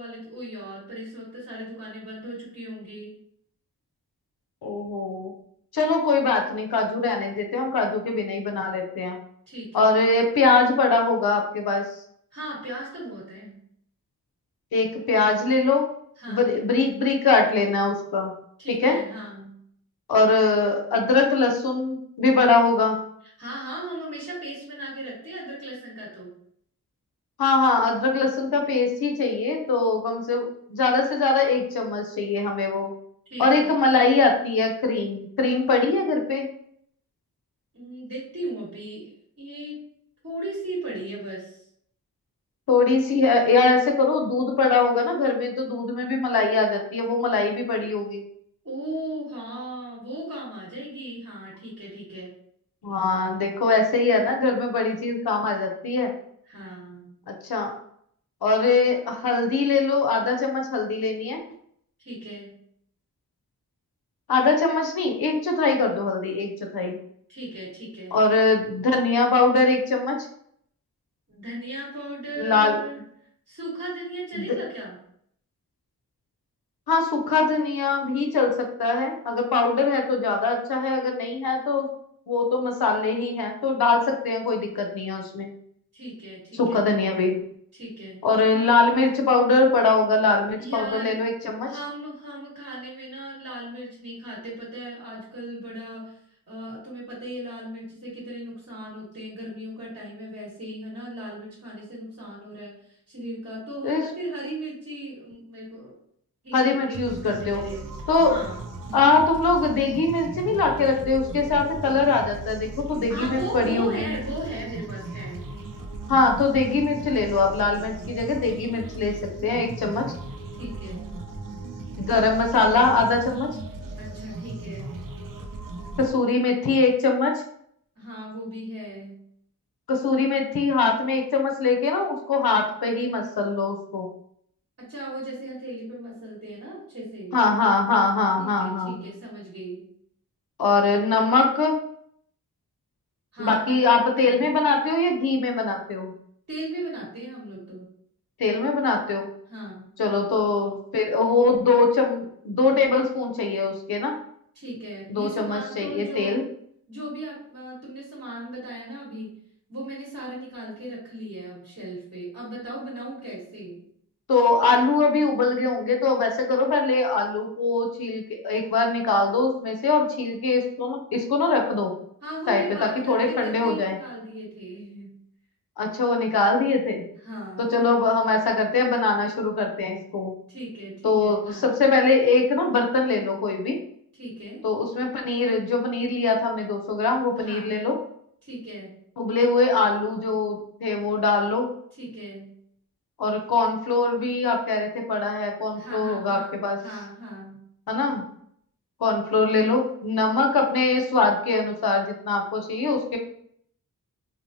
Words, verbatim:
वाले ओ यार, पर इस वक्त तो सारी दुकानें बंद हो चुकी होंगी। ओहो। चलो कोई बात नहीं, काजू रहने देते हैं, हम काजू के बिना ही बना लेते हैं। ठीक है। और ये प्याज पड़ा होगा आपके पास? हाँ, प्याज तो बहुत है। एक प्याज ले लो। हाँ। ब्रीक ब्रीक काट लेना उसका। ठीक ठीक है। है, हाँ। और अदरक लहसुन भी पड़ा होगा? हाँ हाँ, हम हमेशा पेस्ट बना के रखते हैं अदरक लहसुन का तो। हाँ हाँ, अदरक लहसुन का पेस्ट ही चाहिए, तो कम से ज्यादा से ज्यादा एक चम्मच चाहिए हमें वो। और ठीक एक है। मलाई आती है, क्रीम, क्रीम पड़ी है घर पे? हम्म, देखती हूँ अभी। ये थोड़ी सी पड़ी है बस। थोड़ी सी है, या ऐसे करो, दूध पड़ा होगा ना घर में, तो दूध में भी मलाई आ जाती है, वो मलाई भी पड़ी होगी। ओ हाँ, वो काम आ जाएगी। हाँ ठीक है, ठीक है। हाँ देखो, ऐसे ही है ना, घर में बड़ी चीज काम आ जाती है। हाँ। अच्छा। और ये हल्दी ले लो, आधा चम्मच हल्दी लेनी है। ठीक है। आधा चम्मच नहीं, एक चौथाई कर दो हल्दी, एक चौथाई। ठीक है। ठीक है। और धनिया पाउडर एक चम्मच। धनिया लाल पाउडर। सूखा धनिया द, चलेगा क्या? हाँ, सूखा धनिया भी चल सकता है, अगर पाउडर है तो ज्यादा अच्छा है, अगर नहीं है तो वो तो मसाले ही हैं, तो डाल सकते हैं, कोई दिक्कत नहीं है उसमें। ठीक है। ठीक सूखा है। धनिया भी। ठीक है। और लाल मिर्च पाउडर पड़ा होगा, लाल मिर्च पाउडर यार, ले लो एक चम्मच। हम हम खाने में ना लाल मिर्च नहीं खाते, पता है आजकल बड़ा। अ, तुम्हें पता ही है लाल मिर्च से कितने नुकसान होते हैं, गर्मियों का टाइम है वैसे ही, है ना, लाल मिर्च खाने से नुकसान हो रहा है शरीर का, तो हम ना फिर हरी मिर्ची अम, मेरे को ठीक हरी मिर्च लगेगी यूज जिसकी करते हो? जगह। तो हाँ। आ, तुम लोग देगी मिर्च नहीं ला के रखते हो? उसके साथ कलर आ जाता है, देखो तो देगी हाँ, मिर्च वो पड़ी वो होगी। है, वो है मेरे पास है। हाँ, तो देगी मिर्च ले लो आप, लाल मिर्च की जगह देगी मिर्च ले सकते हैं, एक चम्मच। ठीक है। गरम मसाला आधा चम्मच। अच्छा ठीक है। कसूरी मेथी एक चम्मच। हाँ, वो भी है। कसूरी मेथी हाथ में एक चम्मच लेके ना, उसको हाथ पे ही मसल लो उसको। अच्छा, वो जैसे हथेली पे मसलते हैं ना अच्छे से। हाँ हाँ हाँ हाँ ठीक हाँ है, हाँ। ठीक है, समझ गई। और नमक। हाँ, बाकी आप नमक है। तेल में बनाते हो या घी में बनाते हो? तेल में बनाते हैं हम लोग तो। तेल में बनाते हो? हाँ। चलो तो फिर वो दो चम दो टेबल स्पून चाहिए उसके ना। ठीक है, ये दो चम्मच सामान तो चाहिए जो तेल। जो भी आप अ, तुमने सामान बताया ना अभी, वो मैंने सारा निकाल के रख लिया है अब शेल्फ पे। अब बताओ बनाऊं कैसे? तो आलू अभी उबल गए होंगे, तो अब ऐसे करो, पहले आलू को छील के एक बार निकाल दो उसमें से, और छील के इसको ना इसको ना रख दो हाँ, वो साइड मैं पे, बात ताकि थोड़े करते ठंडे करते हो ही जाएं। निकाल दिए थे। अच्छा, वो निकाल दिए थे? तो हाँ। चलो अब हम ऐसा करते हैं, बनाना शुरू करते हैं इसको। ठीक है। ठीक है। तो हाँ। सबसे पहले एक ना बर्तन ले लो कोई भी। ठीक है। तो उसमें पनीर, जो पनीर लिया था हमने दो सौ ग्राम, वो पनीर हाँ। ले लो। ठीक है। उबले हुए आलू जो थे वो डाल लो। ठीक है। और कॉर्नफ्लोर भी आप कह रहे थे पड़ा है, हाँ कॉर्नफ्लोर हाँ होगा हाँ आपके पास, हाँ हाँ। है ना? कॉर्नफ्लोर ले लो। नमक अपने स्वाद के अनुसार जितना आपको चाहिए उसके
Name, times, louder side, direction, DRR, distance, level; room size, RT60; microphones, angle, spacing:
voice 1, 0.0-3.2 9.5-10.0 12.3-13.6 16.2-16.5 18.6-19.5 23.4-26.3 33.3-33.7 37.7-39.8 40.2-41.7 48.6-52.3 56.5-57.1 62.0-62.5 67.3-68.2 71.3-73.0 73.5-75.0 85.9-86.9 87.7-88.2 90.6-91.2 91.7-96.2 96.5-106.0 106.4-107.9 108.3-108.6 113.1-115.4 120.6-121.1 124.0-124.9 128.0-129.2 134.8-137.4 138.4-139.8 143.3-144.5 146.5-147.9 149.5-149.9 154.5-156.5 156.9-159.3 159.7-163.9 172.2-175.1 177.2-178.1 180.5-181.8 184.1-184.6 187.4-187.8 188.4-188.9 191.9-192.5 195.7-197.6, right 1 dB, 45° right, -5 dB, 1.1 m, -37 dB
voice 2, 4.6-5.3 5.7-9.2 9.7-11.8 14.7-15.9 16.3-18.3 18.7-19.0 20.1-23.0 27.4-32.9 33.4-36.5 42.7-48.2 52.8-56.1 57.3-57.7 58.4-61.4 64.3-67.0 68.1-70.2 72.4-72.8 74.3-74.6 76.9-81.9 82.3-85.5 86.6-87.4 88.2-91.7 103.8-104.0 106.5-107.6 108.1-108.3 108.9-114.1 116.1-119.2 119.4-120.1 122.0-123.5 126.0-127.4 129.9-134.1 137.3-139.0 140.6-141.8 143.4-146.1 148.4-149.3 150.0-154.1 155.1-156.4 164.3-171.9 172.5-174.0 175.8-177.0 177.6-180.3 181.0-183.8 184.6-188.0 189.2-191.7 193.2-196.8 197.9-198.2 199.0-203.2, left 3 dB, 80° left, 4 dB, 0.6 m, -22 dB
sound 1, 106.9-126.1, right 2 dB, 60° right, 0.5 m, -37 dB
3.0 x 2.0 x 2.6 m, 0.66 s
cardioid pair, 40°, 36 cm